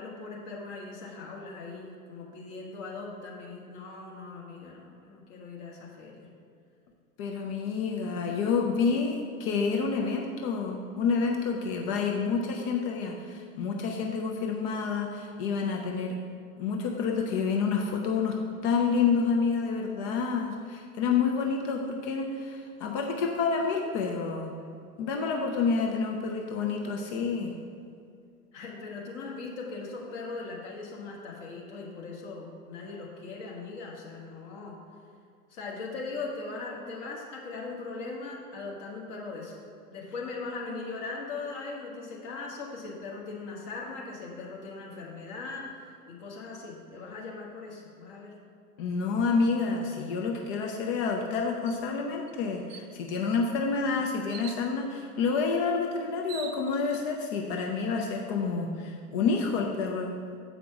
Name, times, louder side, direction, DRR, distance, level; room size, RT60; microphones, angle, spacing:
voice 1, 0.0-6.3 28.5-34.8 35.5-39.6 39.9-48.4, left 3 dB, 50° left, -1 dB, 1.7 m, -40 dB
voice 2, 7.2-16.1 16.6-18.4 18.6-24.5 25.0-27.5 48.8-60.1, left 5 dB, 25° left, 1 dB, 0.3 m, -28 dB
sound 1, 51.7-51.8 52.3-52.4 52.7-53.3 54.3-54.7 55.8-55.9 56.1-57.0, right 8 dB, 55° right, 0.7 m, -44 dB
7.4 x 5.0 x 4.8 m, 2.3 s
figure-of-eight pair, 100°, 45 cm